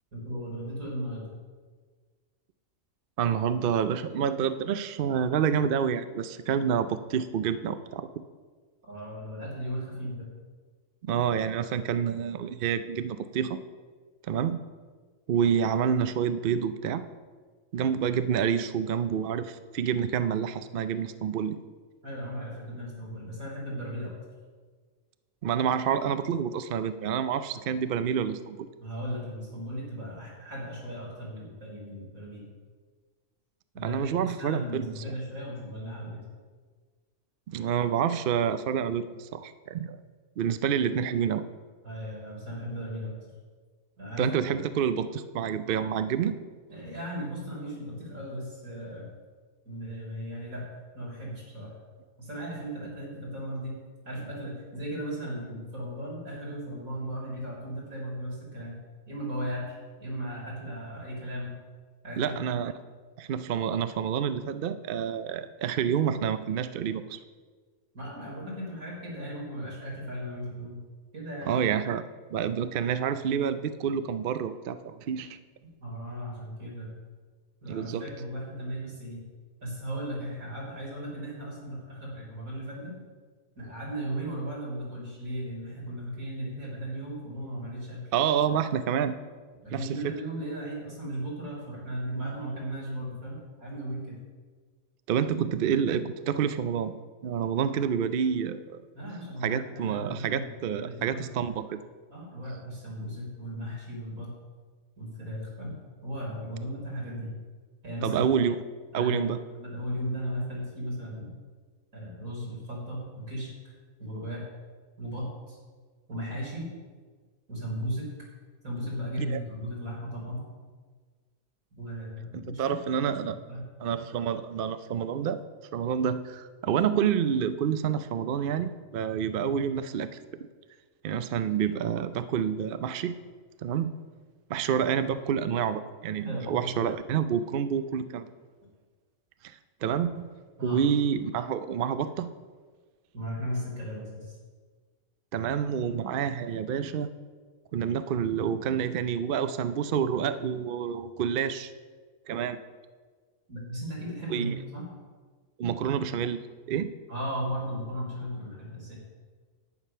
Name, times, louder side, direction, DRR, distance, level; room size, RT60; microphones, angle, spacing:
voice 1, 0.1-1.2 8.9-10.3 22.0-24.1 28.8-32.4 33.7-36.2 41.8-43.1 44.0-44.4 46.7-49.1 49.6-50.7 50.9-51.7 52.2-53.8 54.0-58.7 59.1-61.5 62.0-62.6 67.9-70.8 71.1-71.5 75.8-76.9 77.6-79.2 79.6-82.9 83.6-88.0 89.6-94.2 98.9-101.2 102.1-104.3 105.0-107.3 107.8-108.2 108.9-109.3 109.6-111.3 111.9-113.7 114.0-114.4 115.0-115.6 116.1-116.7 117.5-118.1 118.6-120.4 121.8-123.2 123.5-123.6 136.2-136.8 140.6-140.8 143.1-144.4 153.5-154.9 157.1-159.0, equal, 80° right, -4 dB, 4.4 m, -36 dB
voice 2, 3.2-8.1 11.0-13.6 14.3-14.6 15.3-17.1 17.7-21.6 25.4-28.7 33.8-35.0 37.5-40.0 40.4-41.4 44.2-46.4 62.2-62.7 63.2-67.2 71.4-72.0 72.3-75.4 77.7-78.0 88.1-89.2 89.7-89.9 95.1-96.9 97.2-98.8 99.4-101.8 108.0-108.6 108.9-109.4 119.2-119.4 122.3-123.4 123.8-125.4 125.7-130.2 131.0-133.1 133.6-133.9 134.5-138.3 139.4-140.3 140.6-142.3 145.3-147.1 147.7-151.7 152.3-152.6 154.3-154.5 155.6-156.4 156.7-156.9, right 8 dB, 60° right, 12 dB, 0.5 m, -28 dB
10.5 x 9.2 x 5.5 m, 1.5 s
omnidirectional pair, 1.4 m